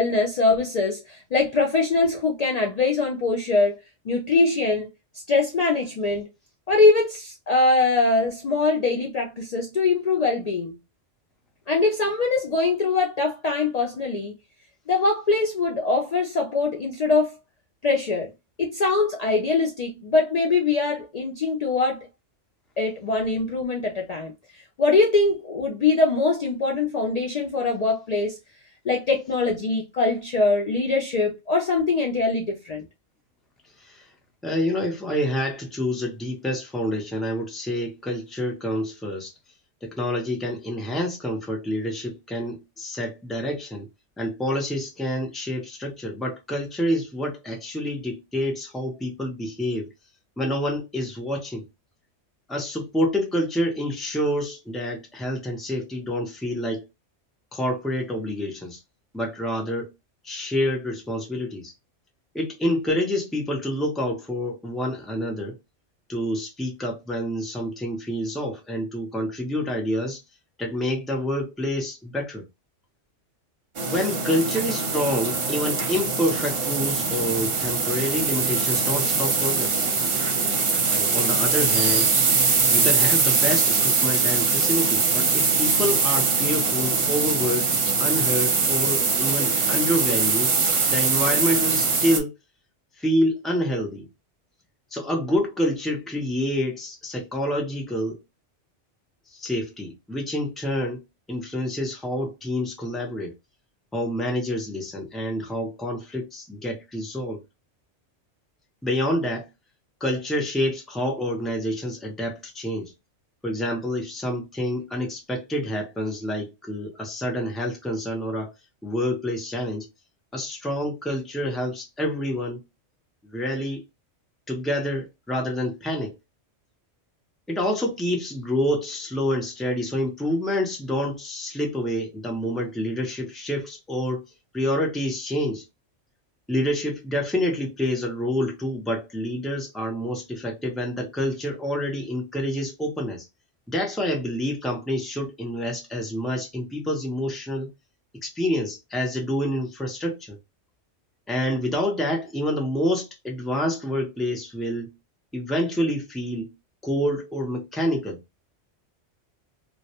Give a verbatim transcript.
wellness services like professionals who can advise on posture, nutrition, stress management, or even s- uh, small daily practices to improve well being. And if someone is going through a tough time personally, the workplace would offer support instead of pressure. It sounds idealistic, but maybe we are inching toward it one improvement at a time. What do you think would be the most important foundation for a workplace, like technology, culture, leadership, or something entirely different? Uh, you know, if I had to choose the deepest foundation, I would say culture comes first. Technology can enhance comfort, leadership can set direction, and policies can shape structure. But culture is what actually dictates how people behave when no one is watching. A supportive culture ensures that health and safety don't feel like corporate obligations, but rather shared responsibilities. It encourages people to look out for one another, to speak up when something feels off, and to contribute ideas that make the workplace better. When culture is strong, even imperfect rules or temporary limitations don't stop progress. So, on the other hand, you can have the best equipment and facilities, but if people are fearful, overworked, unheard, or even undervalued, the environment will still feel unhealthy. So, a good culture creates psychological safety, which in turn influences how teams collaborate, how managers listen, and how conflicts get resolved. Beyond that, culture shapes how organizations adapt to change. For example, if something unexpected happens, like uh, a sudden health concern or a workplace challenge, a strong culture helps everyone rally together rather than panic. It also keeps growth slow and steady, so improvements don't slip away the moment leadership shifts or priorities change. Leadership definitely plays a role too, but leaders are most effective when the culture already encourages openness. That's why I believe companies should invest as much in people's emotional experience as they do in infrastructure. And without that, even the most advanced workplace will eventually feel cold or mechanical.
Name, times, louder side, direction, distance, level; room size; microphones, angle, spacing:
voice 1, 0.0-3.8 4.1-4.9 5.3-6.2 6.7-10.8 11.7-14.3 14.9-17.3 17.8-18.3 18.6-22.1 22.8-24.3 24.8-28.4 28.8-32.8, left 3 dB, 85° left, 0.3 m, -22 dB
voice 2, 33.8-34.1 34.4-39.3 39.8-43.9 44.2-49.9 50.4-51.6 52.5-56.9 57.5-58.8 59.1-59.9 60.2-61.7 62.3-65.6 66.1-70.2 70.6-72.5 73.8-79.8 80.8-82.1 82.7-87.7 88.0-90.5 90.9-92.3 93.0-94.1 94.9-98.2 99.3-101.0 101.3-103.3 103.9-107.4 108.8-109.5 110.0-112.9 113.4-118.5 118.8-119.9 120.3-122.6 123.2-123.8 124.5-126.2 127.5-134.2 134.5-135.6 136.5-143.3 143.7-147.7 148.2-150.4 151.3-154.9 155.3-156.5 156.8-158.2, equal, ahead, 0.3 m, -27 dB
sound 1, 73.8-92.2, right 4 dB, 60° right, 0.8 m, -22 dB
2.2 x 2.1 x 2.7 m
omnidirectional pair, 1.2 m